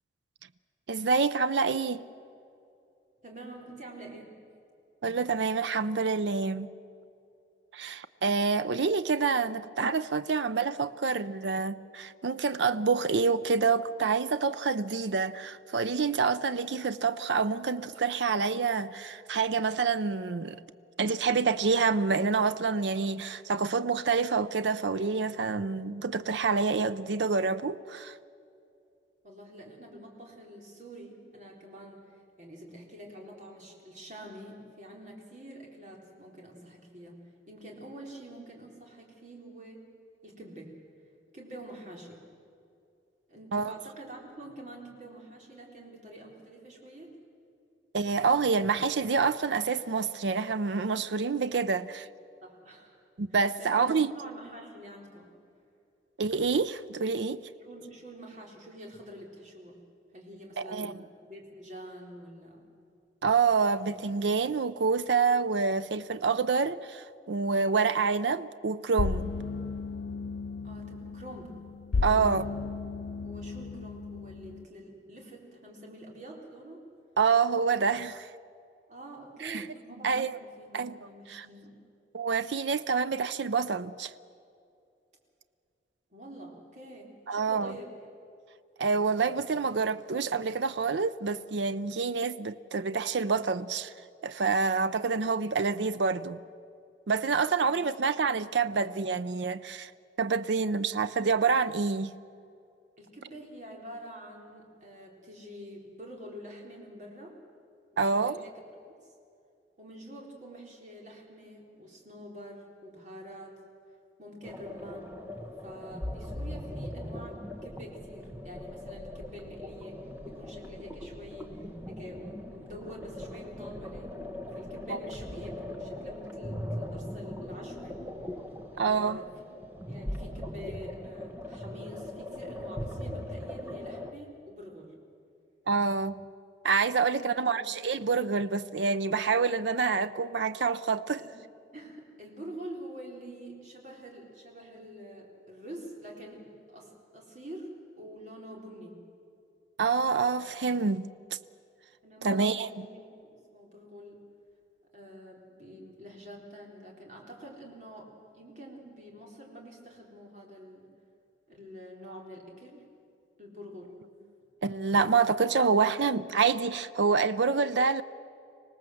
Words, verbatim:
ازيك عاملة ايه؟ تمام، انتي عامله ايه؟ كله تمام الحمد لله. آه قوليلي كده، انا كنت قاعدة فاضية وعمالة افكر آه ممكن اطبخ ايه وكده، وكنت عايزة طبخة جديدة. فقوليلي انتي اصلا ليكي في الطبخ، او ممكن تقترحي عليا حاجة مثلا انتي بتحبي تاكليها، بما اننا اصلا يعني ثقافات مختلفة وكده. فقوليلي مثلا ممكن تقترحي عليا ايه جديد اجربه. والله هلا نحن بالمطبخ السوري انا كمان. يعني اذا بدي احكي لك على المطعم الش- الشامي، في عنا كثير اكلات ممكن انصحك فيها. يمكن اول شيء ممكن انصحك فيه هو الكبه. كبه ومحاشي. انتوا اه. اعتقد عندكم كمان كبه ومحاشي لكن بطريقه مختلفه شويه. اه آه، هي المحاشي دي اصلا اساس مصر، يعني احنا مشهورين بكده. صح. بس لا بس شو عمري. نوع المحاشي اللي عندكم؟ ايه ايه بتقولي ايه؟ شو شو المحاشي، شو هي الخضره اللي بتحشوها؟ هل هي مثلا اه باذنجان ولا؟ آه، بتنجان وكوسة وفلفل اخضر وورق عنب وكرنب. اه تم- كرومب. اه. هو شو الكرنب؟ هو اللي مثل اللفت نحن بنسميه الابيض لونه. اه هو ده. اه اوكي، ما بعرف، اي. في ناس أي. كمان بيحشوها. وفي ناس كمان بتحشي البصل. والله اوكي، شكله اه. طيب. آه، والله بصي انا ما جربتوش قبل كده خالص، بس يعني في ناس بت بتحشي البصل، فاعتقد ان هو بيبقى لذيذ برضو. بس انا اصلا عمري ما سمعت عن الكبة دي يعني. الكبة دي أنا مش عارفة دي عبارة عن ايه. الكبة هي عبارة عن آه بتجي برغل لحمة من برا، اه. وبحطوا هيك بقص، ومن جوا بتكون محشية لحمة وصنوبر وبهارات، ممكن رمان. فبسوريا في أنواع كبة كتير، يعني مثلا الكبة المقلية بيكون شكلها هيك شوي، هيك مدور بس شوي مطولة. في الكبة المشوية بيكون شكلها مثل مثل قرص العشوة. اه. آه في يعني في كبة آه حميص، في كتير أنواع، بس هي مبدئيا هي لحمة وبرغل. اه. عايزه اقول لك ان انا ما اعرفش ايه البرغل، بس يعني بحاول ان انا اكون معاكي على الخط. البرغل هو اللي شبه ال... شبه ال... الرز لكن قص- قصير ولونه بني. اه اه فهمت. أنا ما بعرف تمام. يمكن في اسمه برغل آه بلهجات تانية، لكن أعتقد إنه يمكن بمصر ما بيستخدموا هذا ال... النوع من الأكل، البرغل. لا ما اعتقدش، هو احنا عادي. هو البرغل ده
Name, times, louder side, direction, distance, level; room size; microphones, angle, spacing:
voice 1, 0.9-2.0 5.0-6.7 7.7-20.6 21.0-28.1 43.5-43.7 47.9-52.1 53.2-54.1 56.2-57.4 60.6-60.9 63.2-69.3 72.0-72.4 77.2-78.3 79.4-79.7 80.0-80.4 80.7-81.0 81.3-81.5 82.1-84.1 87.3-87.8 88.8-93.9 94.2-96.4 97.1-99.9 100.2-102.1 108.0-108.4 124.9-125.0 128.8-129.2 135.7-136.2 136.6-141.2 149.8-151.1 152.2-152.9 164.6-168.0, right 5 dB, 90° right, 0.6 m, -27 dB
voice 2, 3.2-4.3 29.2-39.8 40.2-40.8 41.3-42.2 43.3-47.1 52.4-53.0 53.6-55.3 57.6-59.8 60.1-62.6 70.6-71.6 72.1-72.5 72.9-76.8 78.9-81.8 86.1-87.9 97.5-97.7 98.0-98.1 103.0-107.4 107.9-108.6 109.8-113.5 114.2-115.1 115.6-120.0 120.3-124.1 124.5-128.0 128.7-129.5 129.9-134.9 137.2-137.6 141.2-141.3 141.7-149.0 152.0-154.2 154.9-160.9 161.5-162.8 163.4-163.9, right 1 dB, 45° right, 4.0 m, -47 dB
sound 1, 69.0-74.6, left 4 dB, 75° left, 0.5 m, -34 dB
sound 2, 114.4-134.1, left 1 dB, 10° right, 1.4 m, -40 dB
25.0 x 18.5 x 7.7 m
head